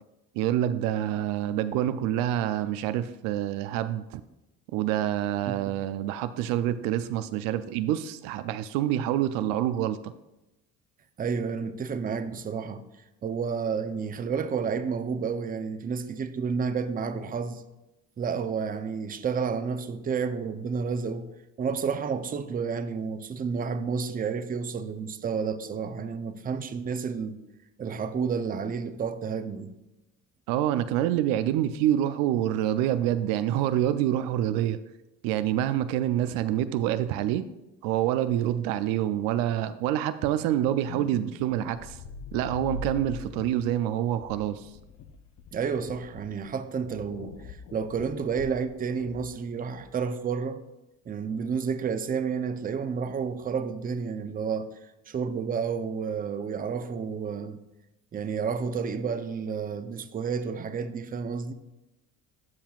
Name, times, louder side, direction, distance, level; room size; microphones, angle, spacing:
voice 1, 0.3-4.2 4.7-10.1 30.5-34.8 35.2-37.4 37.8-42.0 42.3-44.7, right 12 dB, 80° right, 0.5 m, -27 dB
voice 2, 11.2-12.9 13.2-17.6 18.2-21.3 21.6-27.4 27.8-29.7 45.5-50.6 51.1-54.7 55.1-57.6 58.1-61.5, right 6 dB, 25° right, 0.6 m, -30 dB
sound 1, 40.9-50.0, left 4 dB, 50° left, 0.7 m, -43 dB
12.0 x 5.7 x 2.4 m
supercardioid pair, 90°, 34 cm